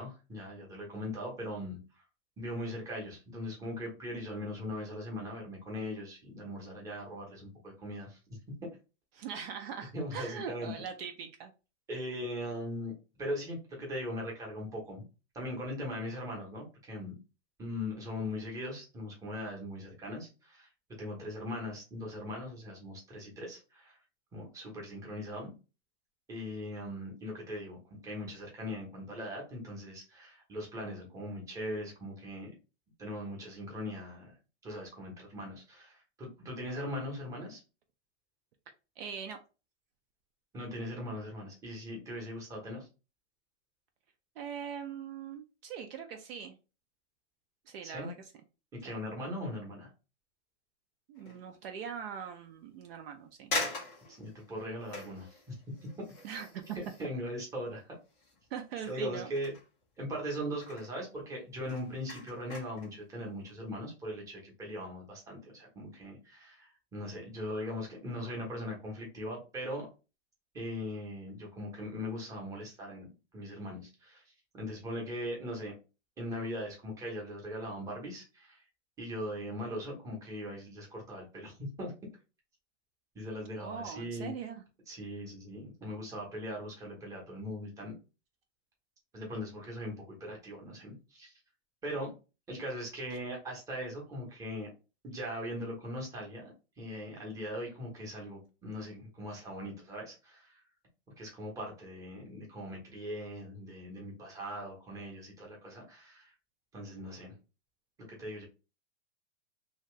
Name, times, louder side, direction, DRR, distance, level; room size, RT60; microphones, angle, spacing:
voice 1, 0.0-1.8 2.4-8.2 9.9-10.7 11.9-12.9 13.2-15.0 15.3-17.2 17.6-20.7 21.0-24.0 24.3-25.5 26.3-27.8 28.0-32.5 33.0-34.3 34.6-37.6 40.5-42.9 47.8-48.1 48.8-49.9 54.1-55.5 57.0-57.8 58.8-59.5 60.0-69.9 70.5-73.1 73.3-74.2 74.5-75.7 76.2-78.6 79.0-81.9 83.1-84.3 84.9-87.9 89.1-91.3 91.8-92.1 92.5-94.7 95.0-96.5 96.8-100.5 101.2-106.3 106.7-107.3 108.1-108.4, equal, 10° right, -2 dB, 0.9 m, -40 dB
voice 2, 9.1-11.5 39.0-39.4 44.4-46.6 47.7-48.3 48.8-49.0 51.1-53.5 56.2-56.8 58.5-59.3 83.6-84.6, right 7 dB, 55° right, 5 dB, 0.6 m, -41 dB
sound 1, 51.1-51.5 52.1-52.2 53.0-53.1 53.5-58.5 58.7-60.2 60.5-60.9 61.4-62.9 63.3-63.5, left 2 dB, 10° left, 0.3 m, -42 dB
2.8 x 2.8 x 3.2 m, 0.31 s
supercardioid pair, 160°, 36 cm